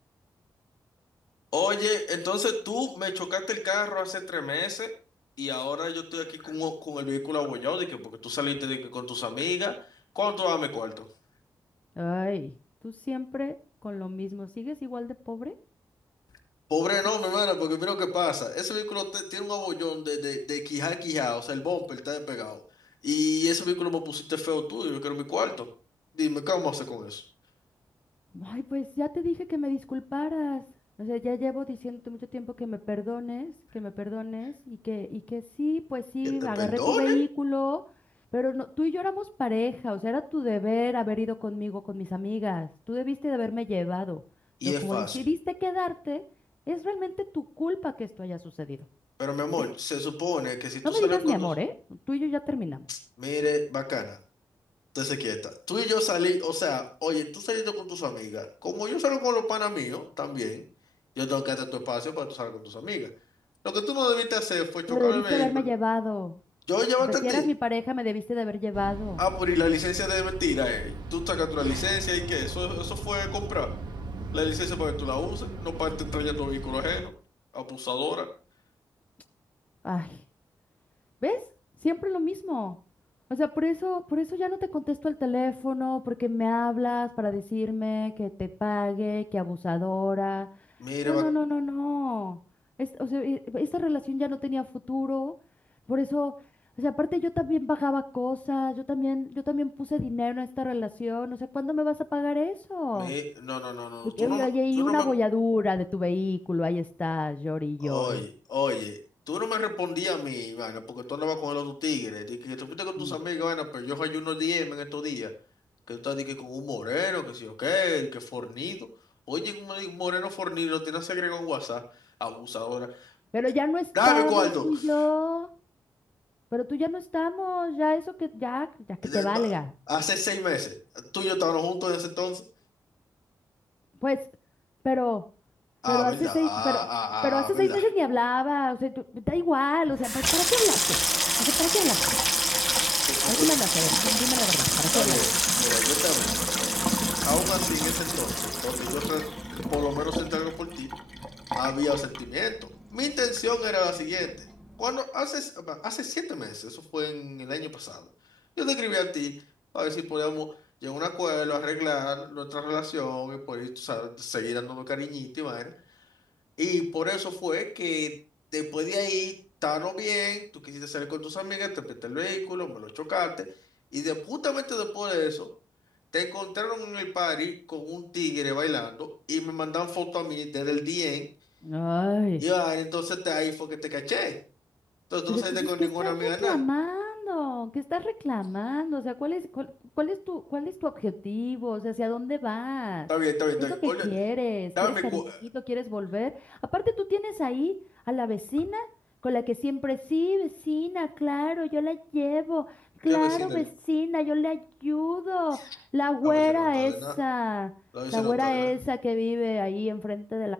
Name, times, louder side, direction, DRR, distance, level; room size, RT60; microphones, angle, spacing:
voice 1, 1.5-4.9 5.4-9.7 10.2-11.0 16.7-22.6 23.0-25.7 26.1-27.2 36.2-37.2 44.6-45.2 49.2-51.5 52.9-54.2 54.9-60.6 61.2-63.1 63.6-65.6 66.7-67.5 69.2-73.7 74.3-77.1 77.5-78.3 90.8-91.2 102.9-104.5 104.8-105.1 107.8-109.0 109.3-115.3 115.9-118.9 119.3-121.8 122.2-123.1 123.9-125.1 129.0-129.5 129.9-132.4 135.8-137.8 143.1-143.5 144.9-145.3 145.6-147.0 147.3-149.2 149.5-150.9 151.6-152.6 152.9-154.5 154.8-158.1 158.6-159.3 159.7-160.5 160.8-165.7 166.6-168.1 168.5-169.3 169.6-173.5 173.9-175.5 176.1-181.3 182.4-184.4 185.1-186.6 193.1-194.1 194.8-195.4 203.1-203.6 205.5-205.6 206.2-207.1 207.9-208.7, left 5 dB, 65° left, 6 dB, 2.1 m, -30 dB
voice 2, 12.0-12.5 12.8-13.6 13.8-15.5 28.3-30.6 31.0-37.8 38.3-44.2 44.6-46.2 46.7-48.8 50.8-52.9 64.9-66.4 67.2-69.2 79.8-80.2 81.2-81.4 81.8-82.8 83.3-90.5 91.0-92.4 92.8-95.3 95.9-96.3 96.8-103.1 104.0-108.2 113.0-113.2 123.3-125.5 126.5-129.7 134.0-134.2 134.8-135.2 135.9-136.8 137.2-141.0 141.4-142.2 143.3-145.2 181.6-182.4 185.3-193.1 193.6-195.2 195.5-197.7 198.1-198.9 199.2-207.7 208.1-210.5, left 3 dB, 20° left, 9 dB, 0.6 m, -28 dB
sound 1, 68.7-77.0, right 3 dB, 85° right, 2.0 m, -36 dB
Water tap faucet / Sink (filling or washing), 139.9-152.7 153.0-153.7 153.9-154.3, equal, ahead, 1.1 m, -27 dB
13.5 x 13.5 x 3.4 m, 0.34 s
wide cardioid pair, 150°, 7 cm